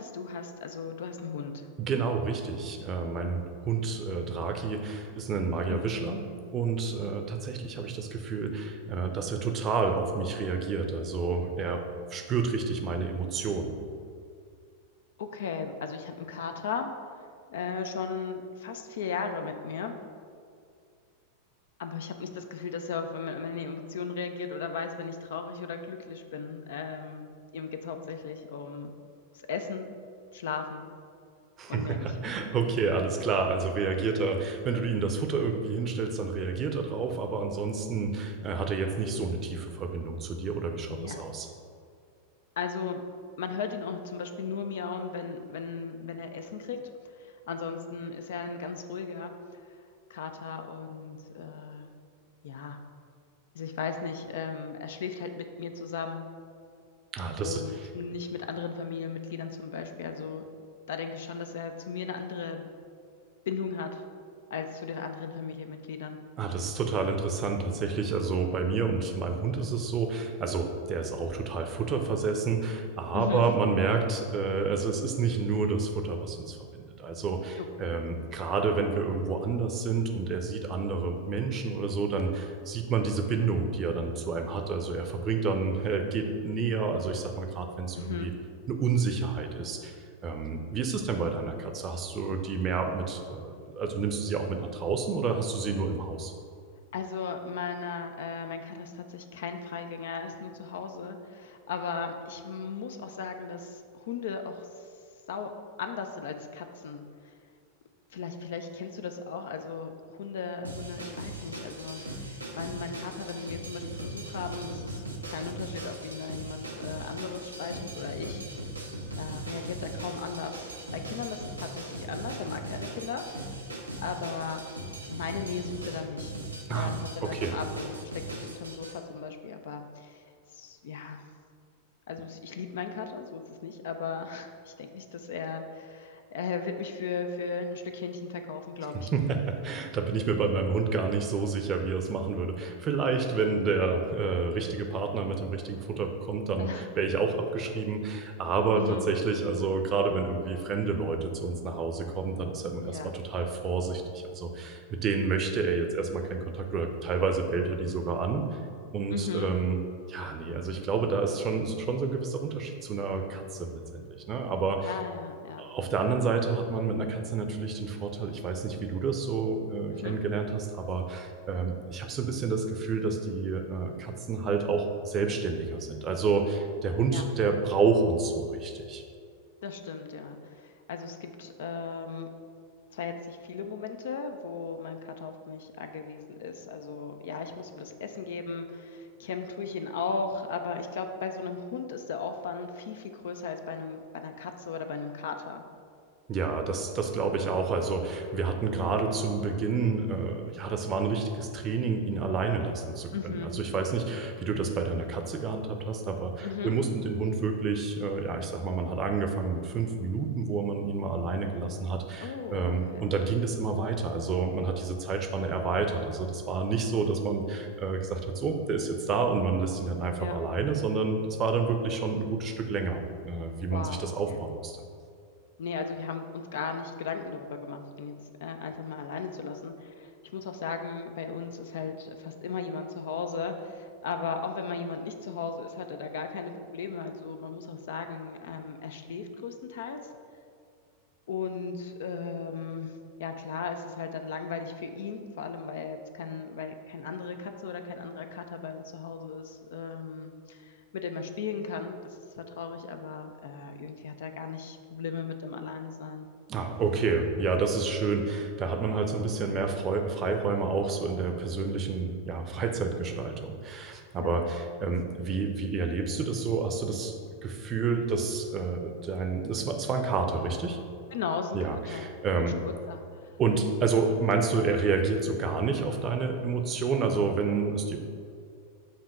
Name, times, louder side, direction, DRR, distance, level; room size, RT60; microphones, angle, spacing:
voice 1, 0.0-1.7 5.7-5.9 15.2-20.0 21.8-28.9 29.3-29.9 30.3-30.9 31.7-32.2 40.8-41.2 42.6-43.0 43.4-49.4 49.7-49.8 50.1-51.9 52.4-52.8 53.5-56.2 57.4-60.5 60.9-62.7 63.5-64.0 64.5-66.2 73.1-73.5 77.6-78.0 88.0-88.3 96.9-104.9 105.3-107.3 108.1-118.4 119.2-123.3 124.0-124.6 125.1-126.3 126.7-130.2 130.5-131.3 132.1-139.1 146.6-146.9 148.7-149.0 152.8-153.1 159.1-159.5 164.8-165.6 169.9-170.2 177.1-177.2 179.6-182.3 182.9-195.6 203.1-203.5 206.4-206.8 212.2-213.1 220.2-220.4 223.7-224.4 225.6-228.1 228.4-240.0 241.3-256.3 264.2-264.4 271.1-272.1 272.3-273.4, left 6 dB, 60° left, 7 dB, 0.4 m, -36 dB
voice 2, 1.8-6.2 6.5-11.8 12.1-13.8 31.6-41.5 57.1-57.6 66.4-88.3 88.7-90.0 90.2-96.3 126.7-127.6 139.1-158.6 158.9-159.8 160.1-164.0 164.3-164.9 165.6-179.0 196.3-224.8 256.5-267.2 267.4-270.8 271.5-272.6 273.4-278.0, right 4 dB, 30° right, 5 dB, 0.6 m, -29 dB
sound 1, 110.6-129.0, right 1 dB, 85° right, 0.7 m, -39 dB
7.3 x 2.9 x 4.9 m, 2.3 s
figure-of-eight pair, 90°, 0 cm